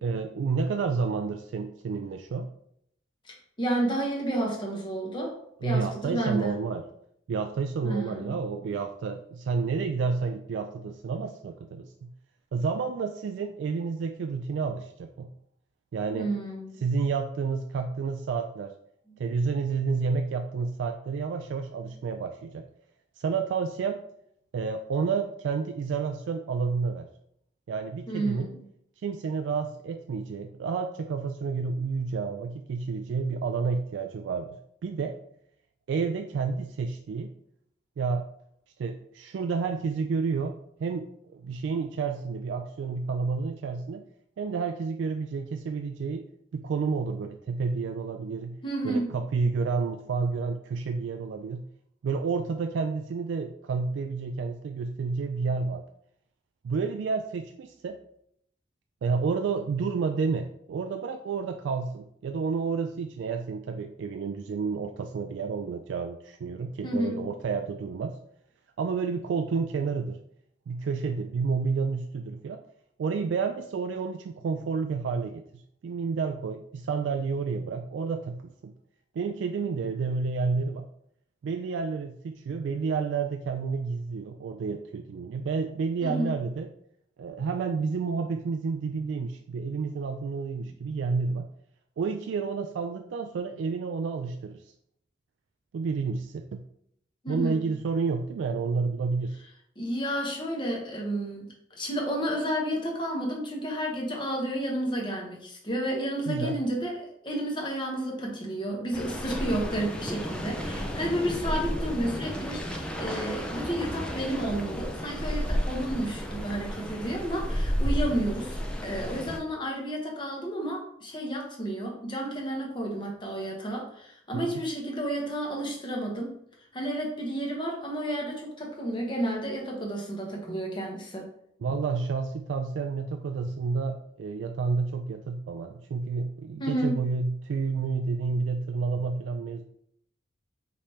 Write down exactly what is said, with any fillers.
Eee, ne kadar zamandır sen seninle şu an? Yani daha yeni bir haftamız oldu. Bir Bir haftadır haftaysa bende. normal. Bir haftaysa normal ya. Hmm. O bir hafta. Sen nereye gidersen git bir haftada ısınamazsın o kadar ısın. Zamanla sizin evinizdeki rutine alışacak o. Yani Hmm. sizin yattığınız, kalktığınız saatler, televizyon izlediğiniz, yemek yaptığınız saatleri yavaş yavaş alışmaya başlayacak. Sana tavsiyem e, ona kendi izolasyon alanını ver. Yani bir kedinin Hmm. kimsenin rahatsız etmeyeceği, rahatça kafasına göre uyuyacağı, vakit geçireceği bir alana ihtiyacı vardır. Bir de evde kendi seçtiği, ya işte şurada herkesi görüyor, hem bir şeyin içerisinde, bir aksiyonun, bir kalabalığın içerisinde, hem de herkesi görebileceği, kesebileceği bir konumu olur. Böyle tepe bir yer olabilir, Hı böyle hı. kapıyı gören, mutfağı gören köşe bir yer olabilir. Böyle ortada kendisini de kanıtlayabileceği, kendisi de göstereceği bir yer vardır. Böyle bir yer seçmişse e, orada durma deme. Orada bırak, orada kalsın. Ya da onu orası için, eğer senin tabii evinin düzeninin ortasında bir yer olmayacağını düşünüyorum. Hı Kediler öyle hı. orta yerde durmaz. Ama böyle bir koltuğun kenarıdır. Bir köşedir, bir mobilyanın üstüdür falan. Orayı beğenmişse orayı onun için konforlu bir hale getir. Bir minder koy, bir sandalyeyi oraya bırak, orada takılsın. Benim kedimin de evde öyle yerleri var. Belli yerleri seçiyor, belli yerlerde kendini gizliyor. Orada yatıyor, dinleniyor. Be- Belli Hı hı. yerlerde de e, hemen bizim muhabbetimizin dibindeymiş gibi, elimizin altındaymış gibi yerleri var. O iki yeri ona saldıktan sonra evine ona alıştırırsın. Bu birincisi. Hı Bununla hı. ilgili sorun yok değil mi? Yani onları bulabilirsin. Ya şöyle, em, şimdi ona özel bir yatak almadım çünkü her gece ağlıyor, yanımıza gelmek istiyor ve yanımıza Güzel. gelince de elimizi ayağımızı patiliyor, bizi ısırıyor garip bir şekilde. Hani böyle bir sabit durmuyor, sürekli e, bütün yatak benim olmalı. Sanki o yatak onunmuş gibi hareket ediyor ama uyuyamıyoruz. E, o yüzden ona ayrı bir yatak aldım ama şey yatmıyor. Cam kenarına koydum hatta o yatağı. Hı Ama hı. hiçbir şekilde o yatağa alıştıramadım. Hani evet bir yeri var ama o yerde çok takılmıyor. Genelde yatak odasında takılıyor kendisi. Valla şahsi tavsiyem yatak odasında e, yatağında çok yatırtmaman. Çünkü Hı gece hı. boyu tüy mü dediğin, bir de tırmalama falan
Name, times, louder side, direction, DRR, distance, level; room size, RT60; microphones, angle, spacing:
voice 1, 0.0-2.5 5.6-6.8 7.3-12.1 12.5-15.3 15.9-16.3 16.8-18.7 19.2-22.6 23.2-24.0 24.5-27.1 27.7-28.5 29.0-35.2 35.9-37.3 38.0-38.3 38.8-41.1 41.3-44.0 44.4-46.2 46.5-48.6 48.8-51.6 52.0-55.8 56.6-58.0 59.0-68.2 68.8-70.2 70.7-72.6 73.0-78.7 79.2-80.9 81.4-86.7 87.2-91.5 92.0-94.7 95.7-96.6 97.3-99.4 106.3-106.6 124.3-124.6 131.6-139.6, right 5 dB, 75° right, 6 dB, 0.3 m, -30 dB
voice 2, 3.2-6.5 7.8-8.4 16.1-16.8 19.1-19.2 28.1-28.6 48.6-49.1 66.8-67.2 86.0-86.4 97.2-97.6 99.8-126.3 126.7-131.3 136.6-137.0, right 1 dB, 25° left, 0 dB, 0.9 m, -31 dB
sound 1, 108.9-119.4, equal, 5° left, 0.4 m, -32 dB
4.9 x 3.3 x 2.8 m, 0.70 s
head